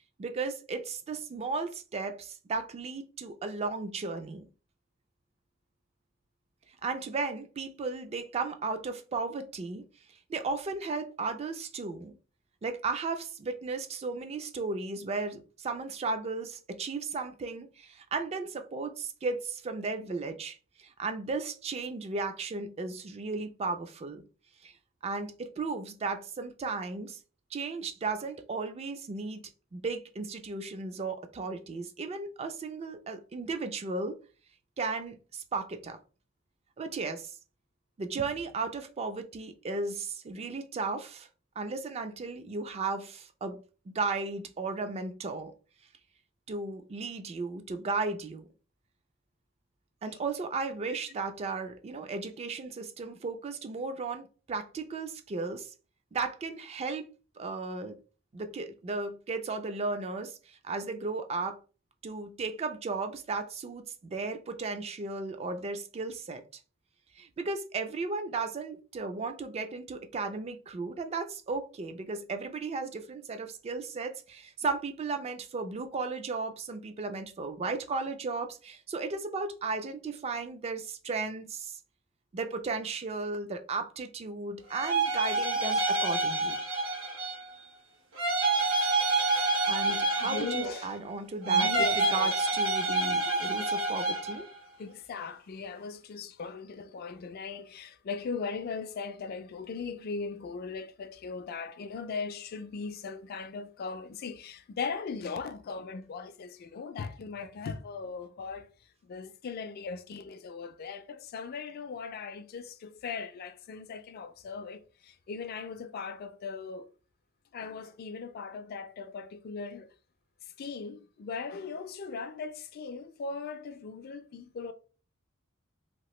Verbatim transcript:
because it's the small steps that lead to a long journey. And when people they come out of poverty, they often help others too. Like I have s- witnessed so many stories where someone struggles, achieves something, and then supports kids from their village. And this chain reaction is really powerful. And it proves that sometimes change doesn't always need big institutions or authorities. Even a single uh, individual can spark it up. But yes, the journey out of poverty is really tough unless and until you have a guide or a mentor to lead you, to guide you. And also, I wish that our you know education system focused more on practical skills that can help uh, the ki- the kids or the learners as they grow up to take up jobs that suits their potential or their skill set, because everyone doesn't uh, want to get into academic route, and that's okay because everybody has different set of skill sets. Some people are meant for blue collar jobs, some people are meant for white collar jobs. So it is about identifying their strengths, their potential, their aptitude, and guiding them accordingly. And how would you Yes, add on to that with yes, regards to the roots of poverty? exactly. I was just coming to the point, and I, like you very well said, that I totally agree and correlate with you that you know there should be some kind of government. See, there are a lot of government policies, you know, that you might have uh, heard. The Skill India scheme is over there, but somewhere, you know what, I just felt like, since I can observe it, even I was a part of the I was even a part of that uh, particular scheme where we used to run that scheme for the rural people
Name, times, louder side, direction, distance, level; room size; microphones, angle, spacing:
voice 1, 0.2-4.4 6.8-9.8 10.3-12.1 12.6-24.2 24.6-24.7 25.0-27.2 27.5-29.4 29.7-34.2 34.8-36.0 36.8-37.3 38.0-41.3 41.6-43.6 43.9-45.5 46.5-48.4 50.0-55.7 56.1-57.1 57.4-58.0 58.3-61.6 62.0-66.4 67.2-81.8 82.3-86.6 89.7-94.5, right 3 dB, 30° right, 0.3 m, -35 dB
sound 1, 84.7-87.5 88.2-91.0 91.4-94.4, right 2 dB, 80° right, 1.1 m, -28 dB
voice 2, 89.9-90.9 91.4-92.3 94.8-108.7 109.1-116.9 117.5-119.9 120.6-124.7, left 5 dB, 50° left, 0.3 m, -39 dB
2.9 x 2.4 x 3.0 m
head